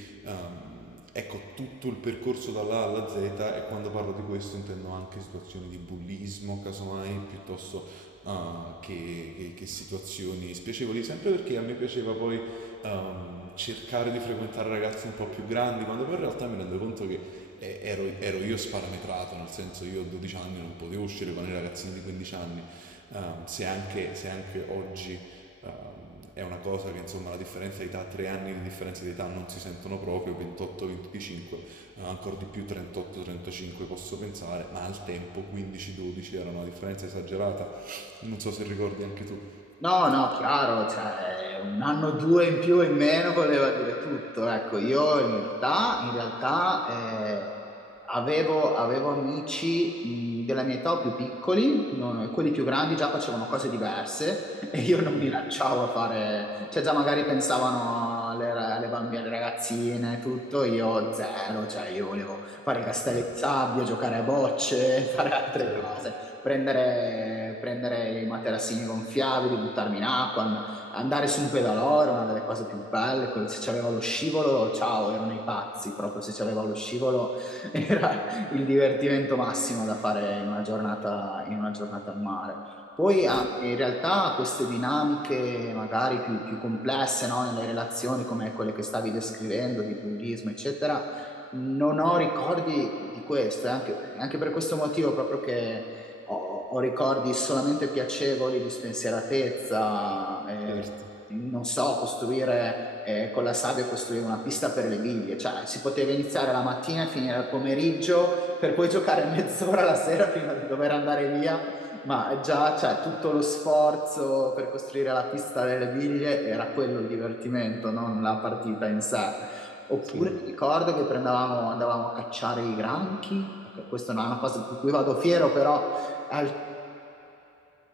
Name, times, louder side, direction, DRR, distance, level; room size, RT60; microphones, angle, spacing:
voice 1, 0.0-39.5 55.3-55.4 63.1-63.2 65.6-65.9 100.7-101.1 120.1-120.3, right 3 dB, 40° right, 5 dB, 0.7 m, -34 dB
voice 2, 39.8-47.5 48.1-54.4 54.7-66.1 66.4-70.6 70.9-82.6 83.0-95.8 96.3-100.8 101.3-111.7 112.0-120.3 120.6-126.5, equal, 5° left, 2 dB, 0.7 m, -27 dB
24.5 x 12.0 x 2.9 m, 2.9 s
head